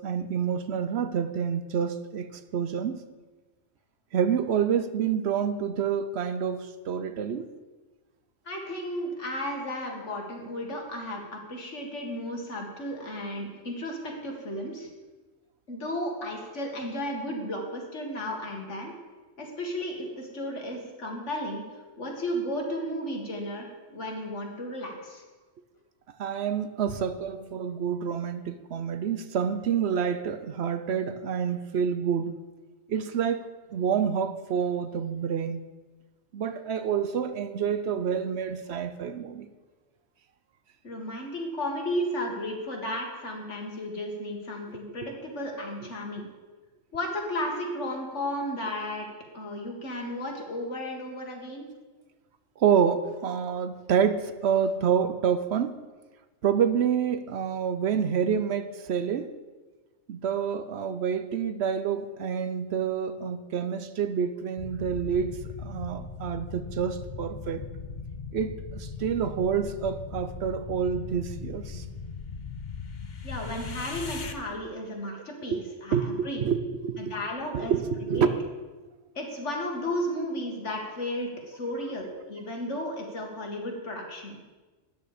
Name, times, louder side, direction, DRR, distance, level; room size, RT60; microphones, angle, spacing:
voice 1, 0.0-3.0 4.1-7.5 26.2-32.3 32.9-35.6 36.3-39.5 52.6-55.8 56.4-59.3 60.1-67.7 68.3-71.8 75.5-75.6 75.9-77.1 77.5-78.4, right 7 dB, 60° right, 11 dB, 0.9 m, -28 dB
voice 2, 8.5-14.9 15.7-19.0 19.4-21.6 22.0-25.2 40.8-46.3 46.9-49.1 49.3-51.7 73.2-76.4 77.0-77.7 78.1-78.3 79.2-84.4, left 1 dB, 65° left, 1 dB, 2.3 m, -34 dB
Low rumble and reverse scream, 64.6-74.3, left 5 dB, 45° left, 0.8 m, -39 dB
13.0 x 9.5 x 5.0 m, 1.3 s
omnidirectional pair, 1.3 m